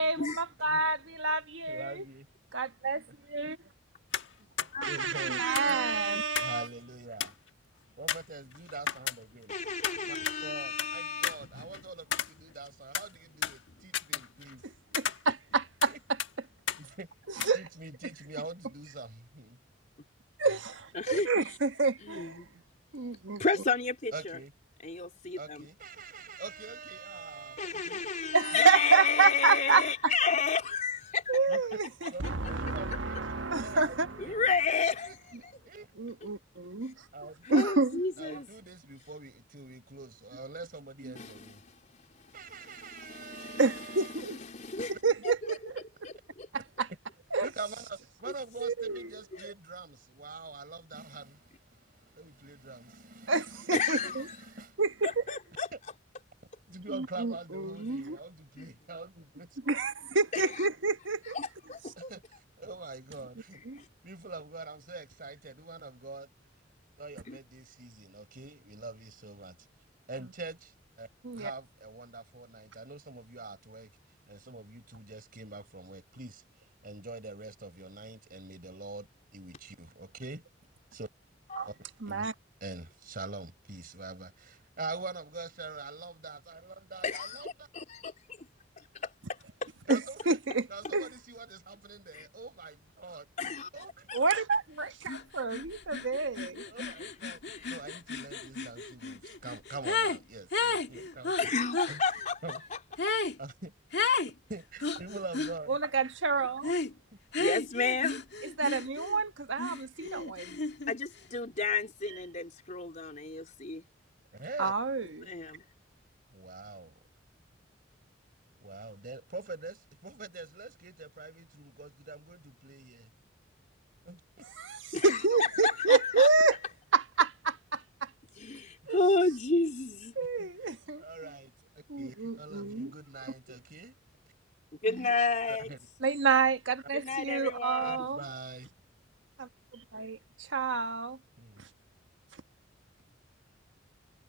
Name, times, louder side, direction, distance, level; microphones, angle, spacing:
voice 1, 0.0-2.0 2.5-3.0 3.3-3.6 4.8-6.7 14.6-15.1 15.5-15.9 17.5-17.6 20.4-22.4 22.9-23.4 28.3-29.8 31.3-34.3 36.0-36.9 37.5-38.0 41.0-41.1 43.6-44.4 45.0-46.1 46.8-46.9 47.3-47.5 48.6-49.2 53.3-54.3 54.8-55.2 56.9-58.2 59.7-61.3 63.7-63.8 71.2-71.5 81.6-81.7 82.0-82.3 89.9-90.7 90.9-91.1 94.1-96.6 105.7-106.7 108.6-110.4 114.6-115.3 124.6-126.6 126.9-128.1 128.9-129.0 130.2-131.0 131.9-132.9 133.5-133.6 134.9-135.0 136.0-138.2 139.4-141.2, right 4 dB, 85° right, 1.4 m, -29 dB
voice 2, 1.7-2.3 4.9-5.4 6.3-7.3 8.0-9.6 10.0-14.6 15.9-16.0 16.8-17.1 17.5-19.6 24.1-24.5 25.4-28.0 28.5-28.6 31.5-31.8 32.1-34.3 35.0-35.2 35.6-35.9 37.1-37.5 38.2-41.6 42.3-44.2 47.4-51.5 52.0-54.8 55.7-55.8 56.7-59.5 62.0-63.6 64.0-66.3 67.0-69.6 70.1-71.1 71.3-73.9 74.3-76.4 76.8-79.1 79.3-80.4 80.9-81.1 81.7-81.8 82.1-82.3 82.6-87.7 89.9-90.3 90.7-93.3 93.7-94.1 96.6-97.4 97.7-101.3 101.9-102.0 102.4-102.6 103.4-103.7 104.5-105.8 110.1-110.3 114.3-114.7 116.3-116.9 118.6-123.1 124.0-124.2 130.4-130.5 131.0-131.5 132.0-133.9 135.5-135.8 137.8-138.7 141.4-141.6, right 3 dB, 50° right, 4.5 m, -44 dB
sound 1, 4.1-4.3 4.6-4.7 5.6-6.6 6.9-7.0 7.2-7.5 8.1-9.5 9.8-10.9 11.2-12.7 12.9-14.7 14.9-16.3 16.7-16.8 17.4-17.5, left 9 dB, 80° left, 1.3 m, -34 dB
voice 3, 4.7-5.1 9.5-11.4 20.9-21.3 22.0-22.5 23.4-24.4 24.8-25.7 27.6-31.4 34.3-35.1 37.4-38.5 41.2-41.3 42.9-43.7 44.5-44.9 45.5-45.6 46.0-46.5 53.7-54.3 55.0-55.7 58.6-58.7 60.3-60.4 61.3-62.1 67.3-67.4 81.5-81.6 87.0-88.1 88.8-89.1 92.1-92.2 93.4-94.2 97.5-97.7 101.4-102.6 103.1-103.2 107.4-108.2 110.9-113.8 115.3-115.6 124.9-125.2 125.6-126.3 128.4-130.2 134.8-135.7 136.9-138.1, left 4 dB, 40° left, 3.8 m, -31 dB
sound 2, 95.1-95.2 95.5-100.2 100.5-102.0 103.0-103.4 103.9-104.3 104.8-105.5 106.6-106.9 107.3-109.2 109.6-111.0, left 4 dB, 65° left, 2.3 m, -33 dB
head